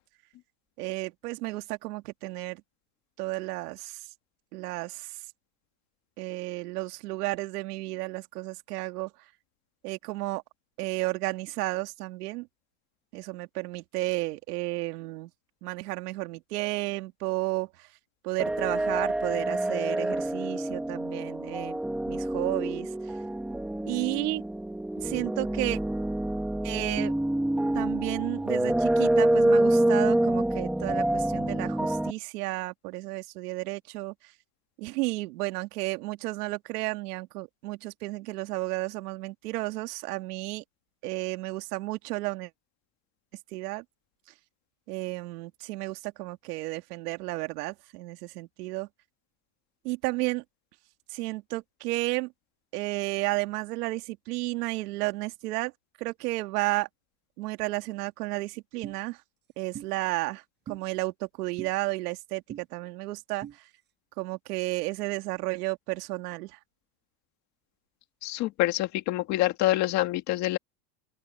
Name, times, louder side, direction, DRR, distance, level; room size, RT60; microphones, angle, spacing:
voice 1, 0.8-2.6 3.2-4.1 4.5-5.2 6.2-9.1 9.8-10.4 10.8-12.5 13.1-15.3 15.6-17.9 18.2-21.8 22.1-23.2 23.9-24.4 25.0-25.8 26.6-27.1 27.7-34.3 34.8-40.6 41.0-42.5 43.5-43.8 44.9-48.9 49.8-50.4 51.1-52.3 52.7-55.7 56.0-56.9 57.4-59.2 59.6-63.7 64.2-66.6, right 20 dB, 75° right, 2.6 m, -32 dB
sound 1, 18.4-32.1, right 1 dB, ahead, 1.2 m, -27 dB
sound 2, 58.8-59.0 59.7-59.9 60.7-60.8 61.6-61.7 62.5-62.6 63.4-63.6, right 9 dB, 20° right, 4.7 m, -40 dB
voice 2, 68.2-70.6, left 16 dB, 35° left, 1.9 m, -26 dB
open air
supercardioid pair, 180°, 48 cm